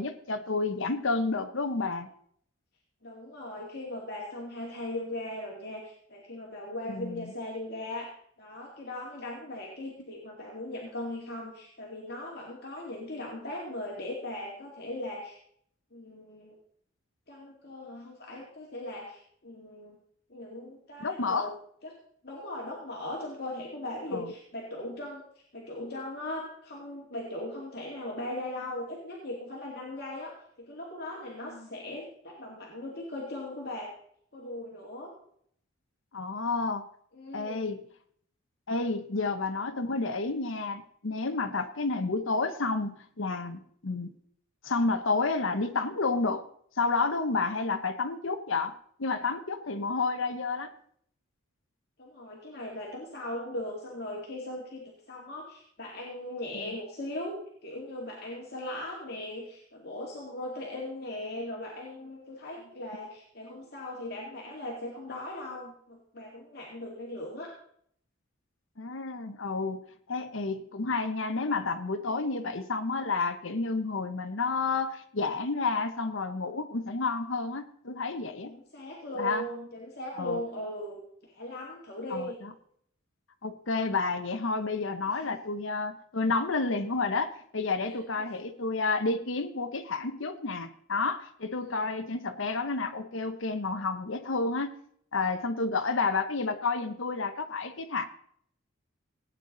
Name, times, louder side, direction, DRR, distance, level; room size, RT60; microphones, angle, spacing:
voice 1, 0.0-2.1 6.9-7.3 21.0-21.5 24.1-24.3 31.4-31.7 36.1-36.9 37.3-37.8 38.7-44.1 44.6-46.4 46.8-50.7 68.8-78.5 79.2-79.5 80.2-80.4 82.1-82.5 83.4-94.7 95.1-98.1, left 3 dB, 70° left, 6 dB, 0.9 m, -30 dB
voice 2, 3.0-8.1 8.4-15.4 15.9-16.6 17.3-20.0 20.3-21.5 21.8-21.9 22.2-33.9 34.3-35.1 37.1-37.8 52.0-67.5 72.1-72.5 78.4-82.4 85.2-85.4 87.8-88.0 91.6-91.9, left 1 dB, 50° left, -3 dB, 2.2 m, -39 dB
17.5 x 9.1 x 3.9 m, 0.65 s
head